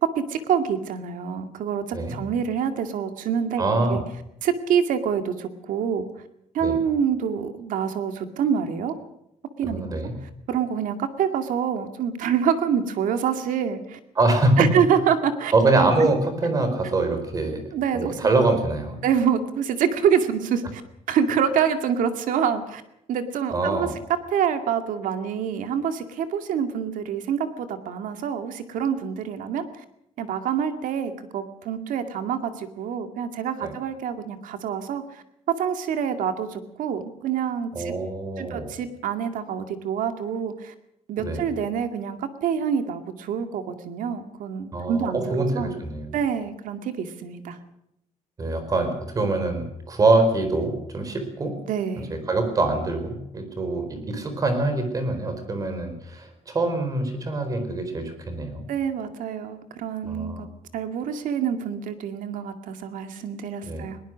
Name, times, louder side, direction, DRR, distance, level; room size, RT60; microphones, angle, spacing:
voice 1, 0.0-3.6 3.9-4.0 4.4-6.1 6.5-9.0 9.6-9.8 10.5-14.0 14.6-15.5 16.0-16.1 17.7-18.2 19.0-20.8 21.1-22.8 23.1-23.9 24.3-29.6 30.2-35.2 35.6-37.9 38.4-40.7 41.1-45.8 46.1-47.6 51.7-52.1 58.7-60.5 60.7-64.0, right 7 dB, 80° right, 8 dB, 2.2 m, -26 dB
voice 2, 3.6-4.0 6.6-6.8 9.7-10.2 14.2-14.7 15.5-17.6 17.9-19.0 23.5-24.0 33.6-33.7 37.7-38.7 41.2-41.4 44.7-46.1 48.4-51.5 52.0-58.6 60.1-60.5 63.6-63.9, right 2 dB, 25° right, 8 dB, 4.3 m, -24 dB
21.5 x 19.0 x 6.3 m, 0.81 s
cardioid pair, 175°, 13 cm